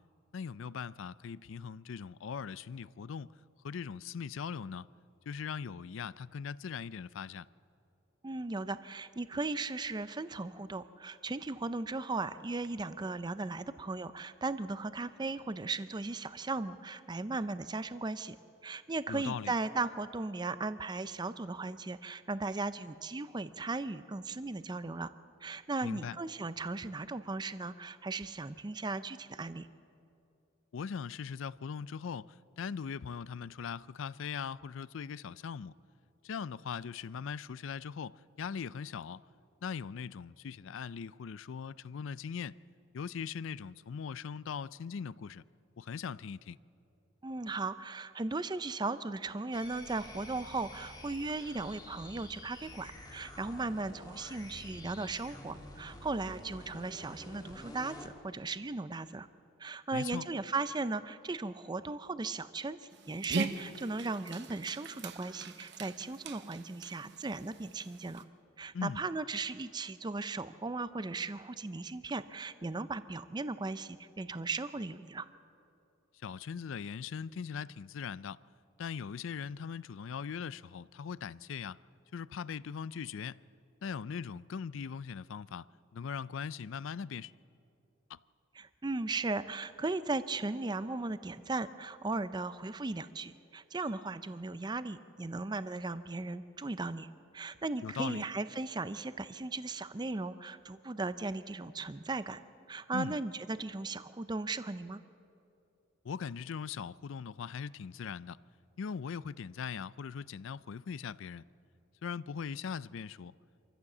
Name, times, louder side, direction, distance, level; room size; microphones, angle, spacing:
voice 1, 0.3-3.3 3.6-4.9 5.3-7.5 19.1-19.5 25.8-26.2 30.7-35.7 36.2-39.2 39.6-42.5 42.9-45.4 45.8-46.6 59.9-60.3 68.7-69.0 76.2-78.4 78.8-81.8 82.1-83.4 83.8-85.7 85.9-87.3 88.1-88.2 97.8-98.2 102.9-103.2 106.0-108.4 108.8-111.4 112.0-113.3, left 6 dB, 65° left, 0.4 m, -40 dB
voice 2, 8.2-18.4 18.6-25.1 25.4-29.7 47.2-59.3 59.6-68.3 68.6-75.3 88.5-97.1 97.3-102.4 102.7-105.0, right 3 dB, 20° right, 0.5 m, -37 dB
sound 1, 49.5-58.2, left 1 dB, 20° left, 1.9 m, -49 dB
Dog, 62.9-68.2, right 4 dB, 55° right, 1.0 m, -41 dB
25.5 x 14.5 x 7.2 m
head